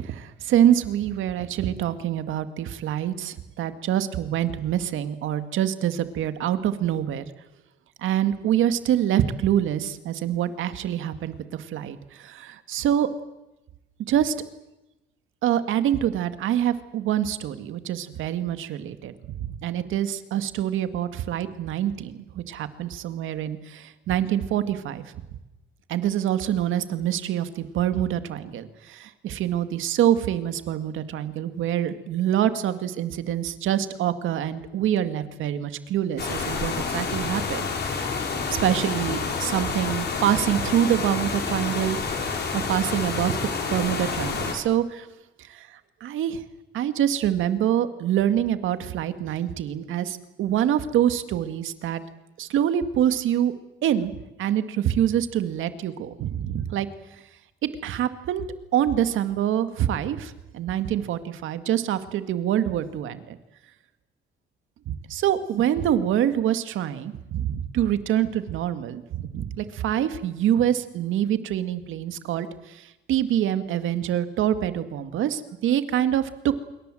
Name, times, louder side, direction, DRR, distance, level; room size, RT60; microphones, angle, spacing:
voice 1, 0.1-7.2 8.0-11.4 11.7-12.0 12.2-13.1 14.1-14.3 15.4-19.1 19.4-25.0 25.9-38.0 38.5-43.4 43.7-45.1 46.0-46.4 46.7-52.0 52.4-53.5 53.8-54.1 54.4-56.9 57.8-58.4 58.7-63.4 64.9-72.5 73.1-76.5, right 11 dB, 80° right, 10 dB, 2.1 m, -25 dB
Little dam, 36.2-44.6, left 5 dB, 55° left, 6.1 m, -28 dB
26.5 x 23.5 x 7.8 m, 0.98 s
cardioid pair, 90°, 20 cm